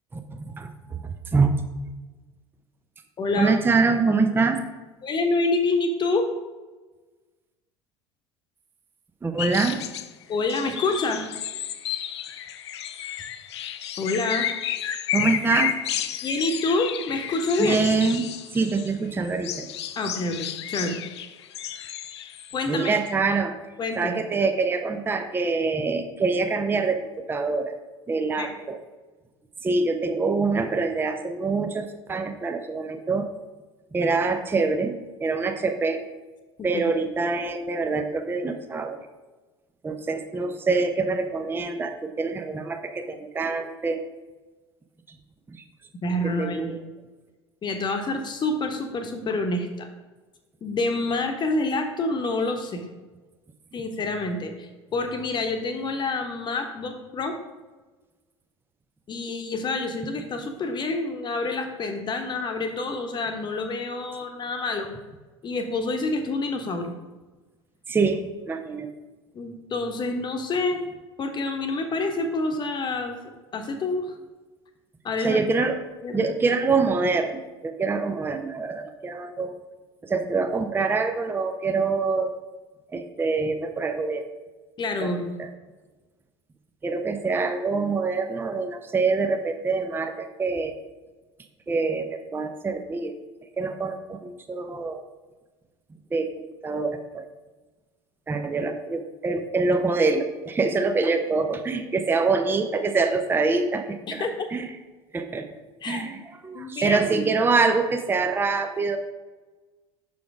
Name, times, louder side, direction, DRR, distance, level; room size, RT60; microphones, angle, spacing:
voice 1, 0.1-1.5 3.3-4.6 9.2-9.8 15.1-15.8 17.6-18.3 18.5-19.7 22.7-23.5 24.0-27.7 28.1-28.8 29.6-33.3 33.9-35.0 35.2-36.0 36.6-39.0 39.8-44.0 45.5-45.6 46.2-46.8 67.9-68.9 75.2-75.8 76.1-79.5 80.0-82.3 82.9-84.2 85.0-85.1 85.4-85.5 86.8-90.7 91.7-93.1 93.6-95.0 96.1-97.2 98.3-104.7 105.1-105.5 105.9-109.0, right 4 dB, 15° right, 6 dB, 0.6 m, -25 dB
voice 2, 3.2-3.5 5.0-6.3 10.3-11.3 14.0-14.5 16.2-17.8 20.0-20.9 22.5-22.9 23.8-24.1 28.4-28.5 46.0-46.7 47.6-49.9 50.6-52.8 53.7-57.4 59.1-64.9 65.4-66.9 69.3-70.8 71.2-74.1 75.0-75.4 76.0-76.2 84.8-85.2 104.1-104.5 105.8-106.0 106.5-107.0, left 3 dB, 30° left, 5 dB, 1.1 m, -27 dB
sound 1, 9.4-10.1 10.5-18.9 19.2-23.0, left 10 dB, 70° left, 0.4 m, -32 dB
6.2 x 5.1 x 4.7 m, 1.2 s
figure-of-eight pair, 70°, 15 cm